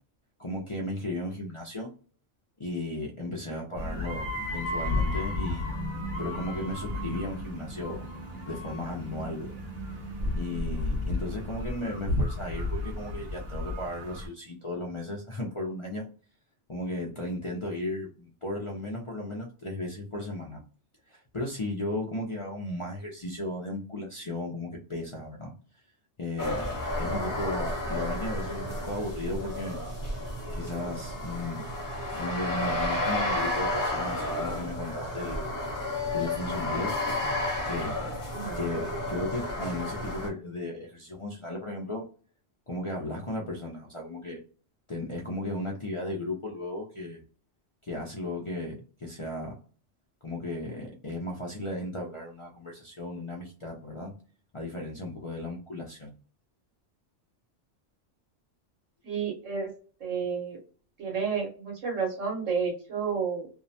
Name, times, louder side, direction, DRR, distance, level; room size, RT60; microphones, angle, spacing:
voice 1, 0.4-1.9 2.6-5.7 6.2-8.1 8.5-9.6 10.4-16.1 16.7-20.6 21.1-25.5 26.2-29.8 30.5-31.7 32.1-35.6 36.1-37.0 37.7-38.1 38.6-42.1 42.7-44.4 44.9-47.2 47.8-49.6 50.2-54.1 54.5-56.1, left 1 dB, 50° left, -4 dB, 0.3 m, -35 dB
sound 1, 3.8-14.3, left 1 dB, 55° right, 0.9 m, -33 dB
sound 2, 26.4-40.3, left 1 dB, 20° left, 0.9 m, -32 dB
voice 2, 38.3-38.6 59.0-59.7 60.0-60.6 61.0-63.5, right 6 dB, 85° right, 1 dB, 1.2 m, -31 dB
2.7 x 2.1 x 2.6 m, 0.39 s
omnidirectional pair, 1.3 m